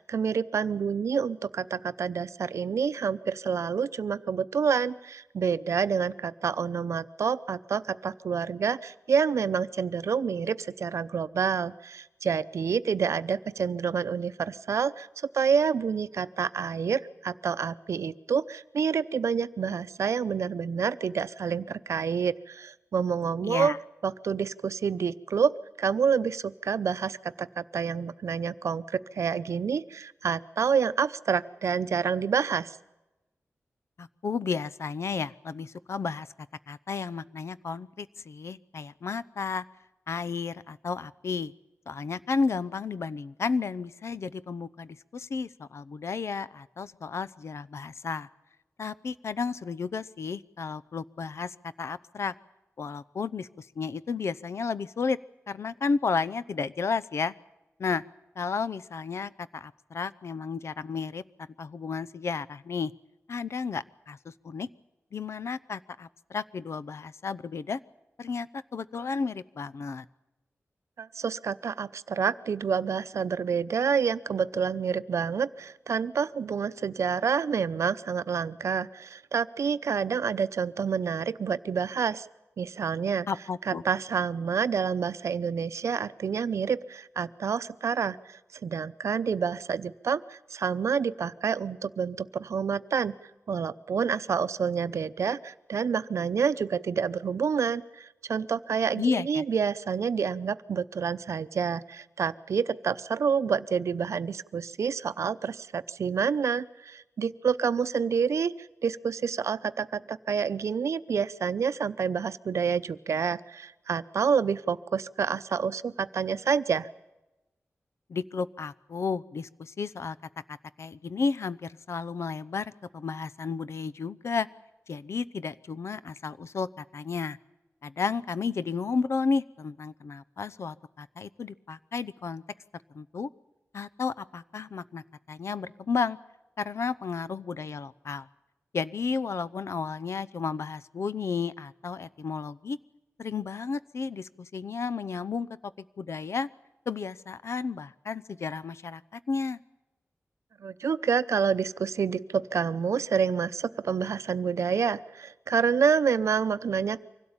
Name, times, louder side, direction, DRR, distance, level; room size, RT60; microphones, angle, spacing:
voice 1, 0.0-15.1 15.3-23.7 24.0-25.5 25.8-32.8 71.0-82.3 82.6-83.3 83.7-93.1 93.5-116.9 150.6-157.0, right 6 dB, 85° right, 14 dB, 0.7 m, -28 dB
voice 2, 23.4-23.8 34.0-36.3 36.7-39.6 40.1-41.5 41.9-48.3 48.8-52.3 52.8-55.2 55.5-57.3 57.8-58.0 58.4-61.2 61.6-62.9 63.3-64.7 65.1-67.8 68.2-68.5 68.7-70.1 83.3-83.8 98.9-99.4 118.1-120.2 120.5-124.5 124.9-127.4 127.8-132.4 132.9-133.3 133.7-135.0 135.3-136.2 136.6-138.3 138.7-142.8 143.2-145.5 146.0-146.5 146.9-149.6, left 5 dB, 70° left, 16 dB, 0.7 m, -32 dB
24.5 x 17.0 x 8.9 m, 1.0 s
wide cardioid pair, 115°, 5 cm